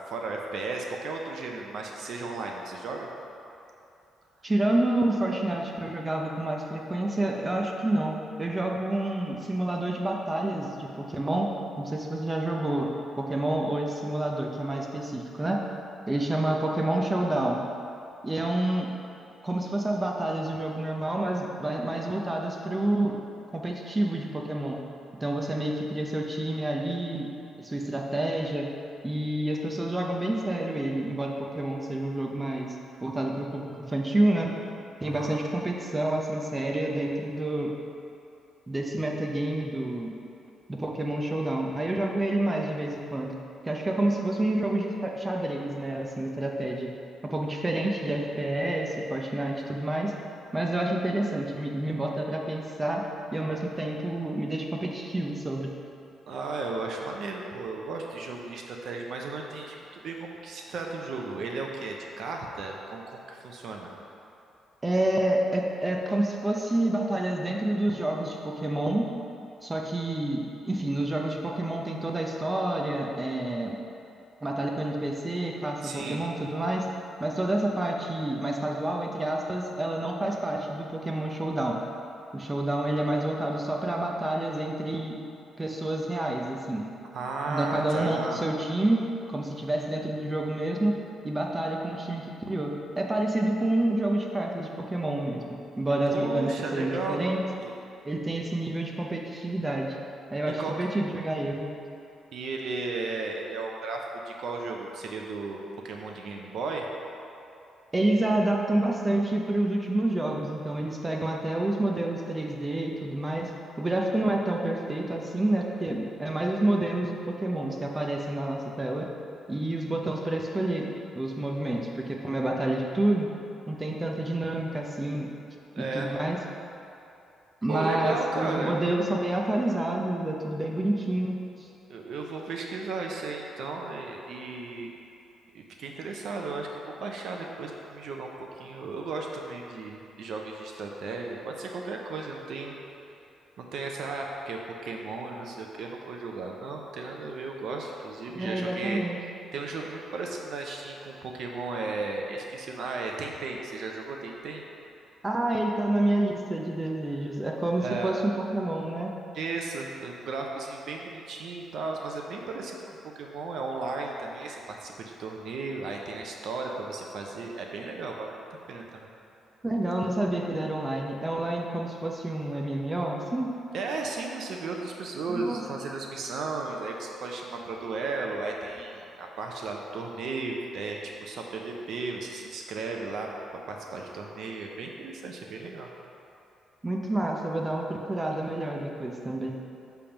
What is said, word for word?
Fora F P S, qualquer outro gênero, mas que seja online, você joga? Tirando o Fortnite que eu jogava com mais frequência, eu acho que não. Eu jogo um simulador de batalhas de Pokémon. Não sei se você já jogou Pokémon ou esse simulador, que é mais específico, né? Ele chama Pokémon Showdown. E é um... como se fossem as batalhas do jogo normal, mas mais voltadas para o competitivo de Pokémon. Então você meio que cria seu time ali, sua estratégia... E as pessoas jogam bem sério ele, embora o Pokémon seja um jogo mais voltado para o público infantil, né? Tem bastante competição, assim, séria dentro do, desse metagame do, do Pokémon Showdown. Aí eu jogo ele mais de vez em quando, porque acho que é como se fosse um jogo de xadrez, né? Assim, estratégia. É um pouco diferente de F P S, Fortnite e tudo mais, mas eu acho interessante, me, me bota para pensar e ao mesmo tempo me deixa competitivo sobre. Ah, eu acho maneiro. Eu gosto de jogo de estratégia, mas eu não entendi muito bem como que se trata o jogo. Ele é o que? É de carta? Como, como que funciona? É, é, é como se fosse batalhas dentro dos jogos de Pokémon, só que, enfim, nos jogos de Pokémon tem toda a história, é, batalha com N P C, caça Sim. Pokémon e tudo mais, mas toda essa parte mais casual, entre aspas, ela não faz parte do Pokémon Showdown. O Showdown ele é mais voltado só para batalhas entre pessoas reais, assim. Ah, então cada um monta o seu time, como se estivesse dentro do jogo mesmo, e batalha com o time que criou. É parecido com um jogo de cartas de Pokémon mesmo. Embora as mecânicas sejam diferentes, ele tem esse nível de competitividade. Aí eu acho divertido jogar ele. E ele é, é o gráfico de qual jogo? Seria do Pokémon de Game Boy? Eles adaptam bastante para os últimos jogos, então eles pegam até os modelos três D e tudo mais. O gráfico não é tão perfeito assim, né? Porque é mais os modelos de Pokémons que aparecem na nossa tela e os botões para escolher os movimentos, porque como é batalha de turno, não tem tanta dinâmica assim e é. tudo mais. Mas os modelos são bem atualizados, é tudo bem bonitinho. Eu, eu vou pesquisar isso aí então e... Fiquei interessado, eu acho que vou baixar depois pra me jogar um pouquinho. Eu gosto também de, de jogos de estratégia, pode ser qualquer coisa, não tem, não tem essa, ah, porque é Pokémon e não sei o que, eu não vou jogar. Não, não tem nada a ver, eu gosto, inclusive, já é, joguei. Tem um jogo muito parecido na Steam com Pokémon, é. Esqueci o nome, ah, é Tenten, você já jogou Tenten? Ah, ele tá na minha lista de desejos, é como é. se fosse um Pokémon, né? Isso, um gráfico assim bem bonitinho e tal, mas é bem parecido com o Pokémon, é online também, você participa de torneio, aí tem a história pra você fazer, é bem legal, vale muito a pena também. Legal, não sabia que ele era online. É online como se fosse um M M O, assim? É, sim, você vê outras pessoas fazendo as missões, aí você pode chamar pra duelo, aí tem a parte lá do torneio, é tipo só P V P, você se inscreve lá pra participar de torneio, é bem interessante, é bem legal. Muito massa, eu vou dar uma procurada melhor depois também.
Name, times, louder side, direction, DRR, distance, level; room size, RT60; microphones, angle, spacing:
voice 1, 0.1-3.1 35.0-35.4 56.3-63.9 75.8-76.2 87.1-88.4 96.1-97.2 97.6-97.7 100.5-100.7 102.3-105.6 105.8-106.9 125.7-126.1 127.7-128.9 131.9-134.9 135.5-138.3 138.6-142.7 143.6-149.0 149.5-154.6 157.8-158.1 159.3-162.8 163.1-168.4 168.7-169.1 173.7-183.3 183.7-185.9, right 3 dB, 70° right, 1 dB, 0.7 m, -35 dB
voice 2, 4.4-11.5 11.8-12.9 13.2-15.6 16.1-17.6 18.2-18.9 19.4-23.2 23.5-24.8 25.2-27.3 27.6-28.7 29.0-32.7 33.0-34.5 35.0-37.7 38.7-40.1 40.7-43.3 43.6-46.9 47.2-50.1 50.5-53.1 53.3-55.7 64.8-69.1 69.6-73.8 74.4-76.9 77.2-81.8 82.3-85.2 85.6-86.9 87.5-89.0 89.3-95.4 95.8-97.4 98.0-100.0 100.3-101.7 107.9-113.5 113.8-119.1 119.5-123.3 123.7-125.3 125.8-126.4 127.6-131.4 148.3-149.2 155.2-159.1 169.6-173.5 175.3-175.6 186.8-189.5, right 1 dB, 20° right, 0 dB, 0.7 m, -28 dB
7.1 x 3.5 x 5.8 m, 2.8 s
cardioid pair, 100°, 0 cm